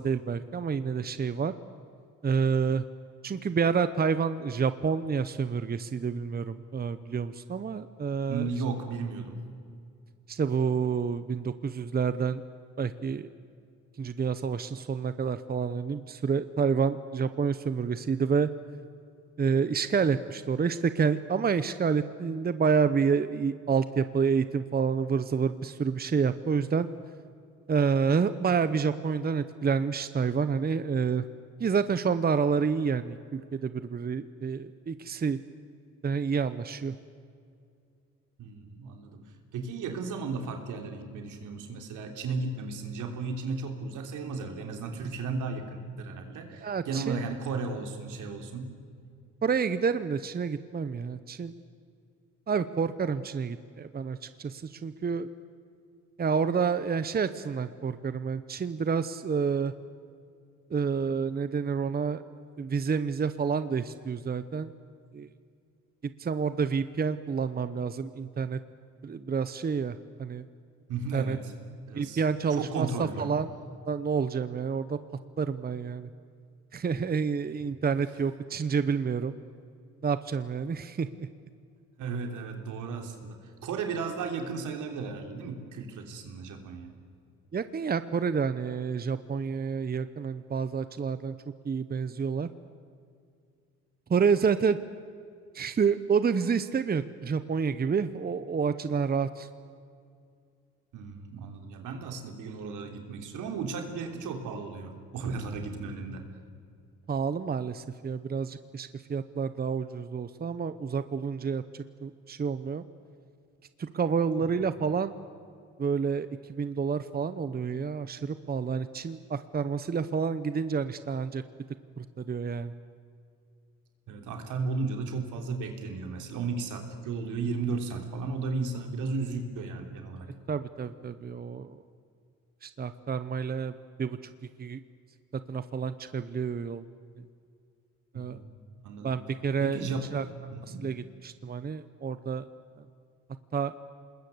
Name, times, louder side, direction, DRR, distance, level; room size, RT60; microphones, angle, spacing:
voice 1, 0.0-1.5 2.2-2.8 3.2-8.5 10.3-12.4 12.8-13.3 14.0-18.5 19.4-26.9 27.7-31.2 31.6-35.4 36.0-36.9 46.6-47.2 49.4-51.5 52.5-55.3 56.2-59.7 60.7-62.2 62.6-64.7 65.1-65.3 66.2-68.6 69.0-70.5 71.1-71.4 71.9-73.5 73.9-75.0 75.4-76.1 76.7-79.4 80.0-81.1 87.5-91.4 91.6-92.5 94.1-94.8 95.5-99.5 107.1-112.8 113.8-115.1 115.8-121.4 122.0-122.7 130.5-131.8 132.6-134.2 134.6-134.8 135.5-136.8 138.1-138.4 139.0-139.8 140.1-140.2 140.8-142.5 142.8-142.9 143.5-143.7, right 6 dB, 30° right, 12 dB, 0.9 m, -29 dB
voice 2, 8.3-9.4 38.4-48.7 70.9-71.5 71.9-72.2 72.5-73.3 82.0-86.9 100.9-106.3 114.3-114.5 124.1-130.3 138.1-138.4 138.8-139.1 139.6-140.1 140.5-140.9, right 4 dB, 85° right, 4 dB, 3.3 m, -34 dB
26.5 x 21.0 x 8.0 m, 2.3 s
cardioid pair, 90°, 30 cm